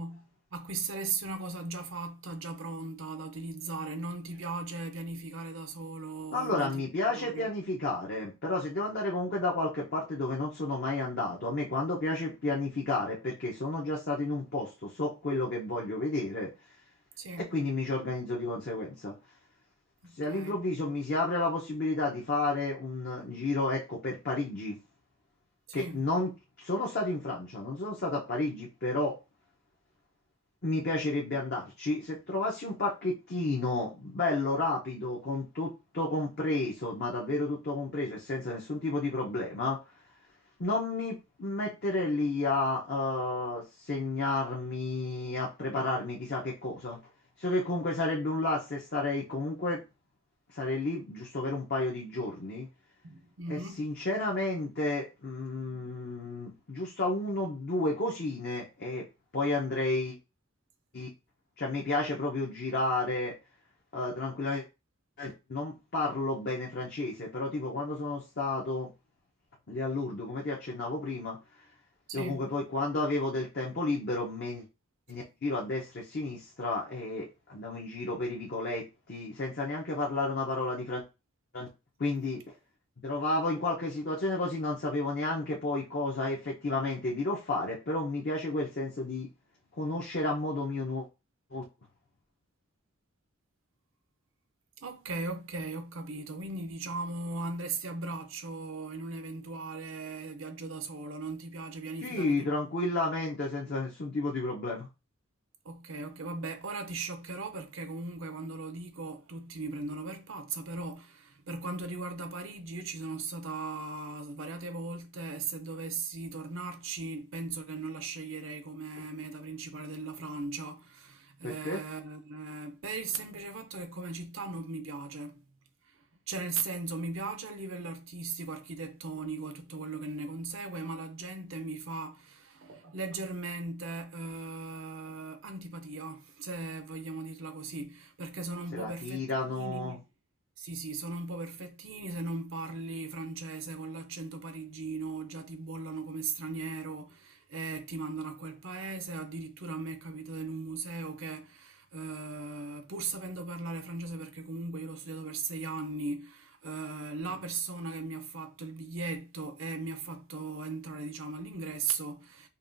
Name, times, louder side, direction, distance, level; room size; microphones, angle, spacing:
voice 1, 0.0-7.5 17.2-17.5 20.0-20.6 25.7-26.0 53.0-53.8 72.1-72.5 94.8-102.5 105.6-125.4 126.3-140.0 140.6-162.5, right 3 dB, 80° right, 0.6 m, -38 dB
voice 2, 6.3-16.5 17.4-19.2 20.2-24.8 25.7-29.2 30.6-39.8 40.6-47.0 47.4-49.8 50.5-52.7 53.5-59.1 59.3-60.2 60.9-61.1 61.6-63.3 63.9-64.6 65.2-68.9 69.7-71.4 72.1-74.7 75.1-81.0 81.5-81.7 82.0-82.4 83.0-89.3 89.8-91.1 91.5-91.6 102.0-104.9 121.4-121.8 138.7-140.0, left 2 dB, 55° left, 0.7 m, -31 dB
5.3 x 2.3 x 2.6 m
head